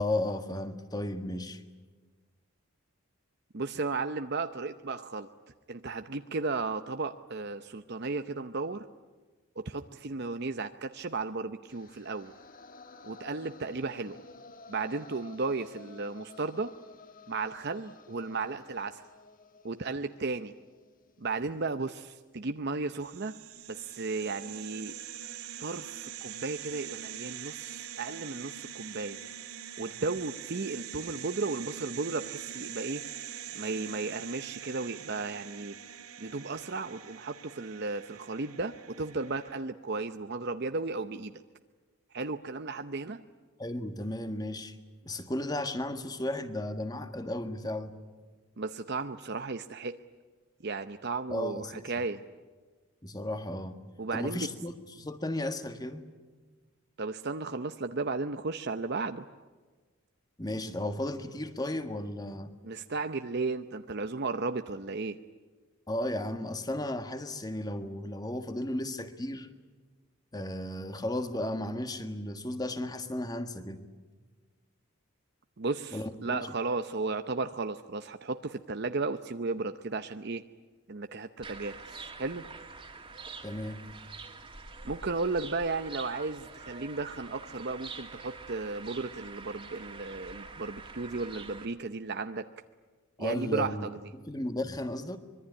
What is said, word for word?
اه اه فهمت، طيب ماشي. بص يا معلم بقى طريقة بقى خلط. انت هتجيب كده طبق آه، سلطانية كده مدور، وتحط فيه المايونيز على الكاتشب على الباربيكيو في الأول، وتقلب تقليبة حلوة. بعدين تقوم ضايف المستردة مع الخل والمعلقة العسل، وتقلب تاني. بعدين بقى بص تجيب مية سخنة، بس يعني طرف الكوباية كده يبقى مليان، نص أقل من نص الكوباية، وتدوب فيه التوم البودرة والبصل البودرة بحيث يبقى إيه، ما ي- ما يقرمش كده ويبقى يعني يدوب أسرع. وتقوم حاطه في ال- في الخليط ده، وتفضل بقى تقلب كويس بمضرب يدوي أو بإيدك. حلو الكلام لحد هنا. حلو تمام ماشي، بس كل ده عشان اعمل صوص واحد؟ ده ده معقد قوي البتاع ده. بس طعمه بصراحة يستحق، يعني اه طعمه بس حكاية. بصراحة اه، طب ما وبعدين فيش بتس... صوصات صوصات تانية اسهل كده؟ طب استنى اخلص لك ده بعدين نخش على اللي بعده. ماشي، طب هو فاضل كتير طيب ولا؟ مستعجل ليه؟ انت انت العزومة قربت ولا ايه؟ اه يا عم، اصل انا حاسس يعني لو لو هو فاضل له لسه كتير، آه خلاص بقى ما اعملش الصوص ده عشان انا حاسس ان انا هنسى كده. ولا بص ما لا تعملش؟ خلاص، هو يعتبر خلاص خلاص هتحطه في التلاجة بقى وتسيبه يبرد كده عشان ايه، النكهات تتجانس. حلو. تمام. ممكن اقول لك بقى، يعني لو عايز تخليه مدخن اكتر بقى، ممكن تحط بودرة البرب... ال- الباربيكيو دي ولا البابريكا دي اللي عندك، اه يعني ال- براحتك دي. الفلفل المدخن قصدك؟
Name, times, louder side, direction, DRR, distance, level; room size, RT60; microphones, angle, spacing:
voice 1, 0.0-1.6 43.6-44.8 45.0-47.9 51.3-51.9 53.0-53.8 54.1-56.0 60.4-62.5 65.9-69.5 70.3-73.9 75.9-76.4 83.4-83.8 93.2-93.9 94.2-95.2, left 1 dB, 20° left, 8 dB, 1.6 m, -34 dB
voice 2, 3.5-5.3 5.7-8.9 9.6-12.3 13.0-14.2 14.7-16.7 17.3-19.0 19.6-20.5 21.2-23.4 23.7-24.9 25.6-29.2 29.8-33.0 33.5-35.7 36.2-41.3 42.1-43.2 48.6-50.0 50.6-52.2 54.0-54.5 57.0-59.2 62.6-65.2 75.6-80.4 80.9-81.8 82.2-82.5 84.8-92.4 93.2-94.0, right 3 dB, 50° right, 8 dB, 0.7 m, -34 dB
mysterious sound, 11.7-21.8, left 3 dB, 40° left, 1.3 m, -53 dB
sound 1, 23.0-39.6, right 10 dB, 85° right, 2.2 m, -44 dB
sound 2, 81.4-91.7, right 4 dB, 25° right, 2.5 m, -46 dB
25.0 x 23.0 x 9.9 m, 1.4 s
head